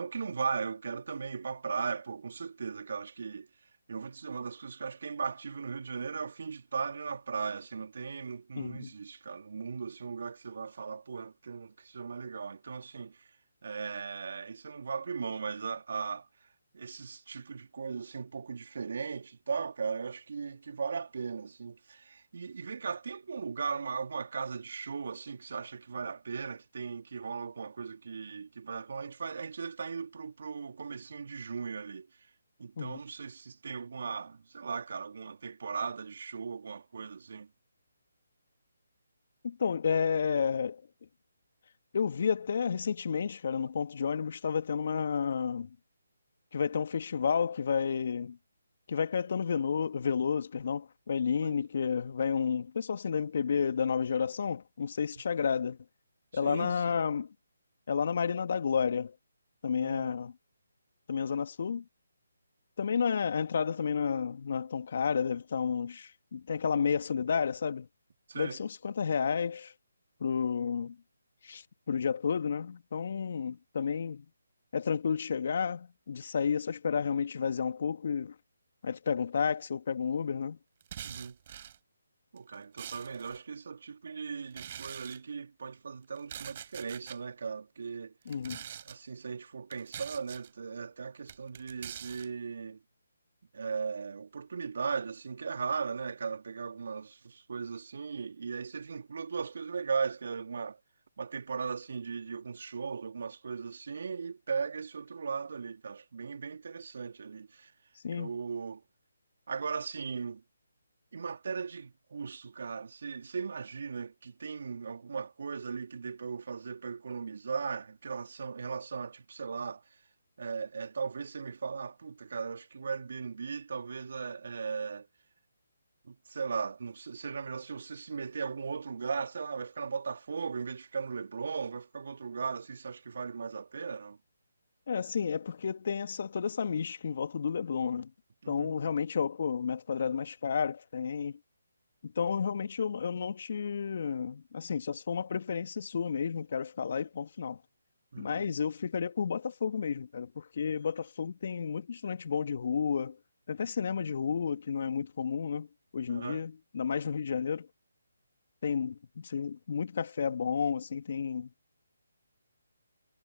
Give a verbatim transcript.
Não que não vai, eu quero também ir pra praia, pô, com certeza, cara. Acho que eu vou te dizer, uma das coisas que eu acho que é imbatível no Rio de Janeiro é o fim de tarde na praia, assim, não tem, não, não Uhum. existe, cara. No mundo, assim, um lugar que você vai falar, porra, que, que seja mais legal. Então, assim, é, isso eu não vou abrir mão, mas a, a- esses tipo de coisa, assim, um pouco diferente e tal, cara, eu acho que, que vale a pena, assim. E, e vem cá, tem algum lugar, uma, alguma casa de show assim que você acha que vale a pena, que tem, que rola alguma coisa que, que vale a pena? A gente vai, a gente deve estar indo pro, pro comecinho de junho ali. Então, Uhum. não sei se tem alguma, sei lá, cara, alguma temporada de show, alguma coisa assim. Então, é, eu vi até recentemente, cara, no ponto de ônibus estava tendo uma que vai ter um festival que vai que vai Caetano Veno- Veloso, perdão, vai Lineker, vai um pessoal assim da M P B da nova geração, não sei se te agrada. É lá Sim, sim. na é lá na Marina da Glória. Também é também é Zona Sul. Também não é, a entrada também não é, não é tão cara, deve estar uns. Tem aquela meia solidária, sabe? Deve ser Sei. uns cinquenta reais pro, pro dia todo, né? Então também é tranquilo de chegar, de sair, é só esperar realmente esvaziar um pouco e aí tu pega um táxi ou pega um Uber, né? Uhum. Pô, cara, então tá vendo? Eu acho que esse é o tipo de, de coisa ali que pode fazer até uma diferença, né, cara? Porque, Uhum. assim, se a gente for pensar, né, é até a questão de, de é, oportunidade, assim, que é rara, né, cara? Pegar algumas coisas assim, e aí você vincula duas coisas legais, que é uma, uma temporada, assim, de, de alguns shows, algumas coisas assim, e pega esse outro lado ali, que eu acho bem, bem interessante ali. Sim. Eu, agora, assim, em matéria de custo, cara, você você imagina que tem alguma coisa ali que dê para eu fazer para economizar em relação, em relação a, tipo, sei lá, é, é, talvez você me fale, ah, puta, cara, acho que o Airbnb talvez é, é, sei lá, não se- seja melhor se você se meter em algum outro lugar, sei lá, vai ficar no Botafogo em vez de ficar no Leblon, vai ficar em outro lugar, assim, você acha que vale mais a pena, não? É, assim, é porque tem essa, toda essa mística em volta do Leblon, né? Então, Uhum, realmente é o, pô, o metro quadrado mais caro que tem. Então, realmente, eu, eu não te. Assim, só se for uma preferência sua mesmo, quero ficar lá e ponto final. uhum, Mas eu ficaria por Botafogo mesmo, cara, porque Botafogo tem muito restaurante bom de rua, tem até cinema de rua, que não é muito comum, né? Hoje em aham, dia, ainda mais no Rio de Janeiro. Tem assim, muito café bom, assim, tem.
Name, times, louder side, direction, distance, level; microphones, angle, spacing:
voice 1, 0.0-3.5 3.9-13.3 13.6-16.3 16.7-32.1 32.6-37.5 51.4-51.5 56.4-57.0 59.8-60.2 68.3-68.6 81.0-81.4 82.3-88.1 88.8-92.8 93.5-100.8 101.2-107.7 108.1-108.8 109.5-110.4 111.1-119.8 120.4-125.1 126.0-134.2 138.4-138.7 148.1-148.5 156.1-156.4, right 5 dB, 60° right, 3.3 m, -37 dB
voice 2, 8.6-8.9 32.8-33.0 39.4-40.8 41.9-45.7 46.5-48.4 48.9-55.8 56.3-57.3 57.9-59.1 59.6-60.3 61.1-61.8 62.8-67.9 68.4-69.7 70.2-71.0 71.4-74.3 74.7-78.3 78.8-80.6 88.3-88.6 108.0-108.3 134.9-138.1 138.5-141.4 142.0-147.6 148.2-153.2 153.5-155.7 155.9-157.7 158.6-161.5, left 6 dB, 55° left, 2.7 m, -31 dB
sound 1, 80.8-81.8 82.4-83.4 84.5-85.2 86.2-87.2 88.2-89.0 89.7-90.5 91.3-92.3, right 10 dB, 40° right, 5.4 m, -44 dB
figure-of-eight pair, 150°, 0 cm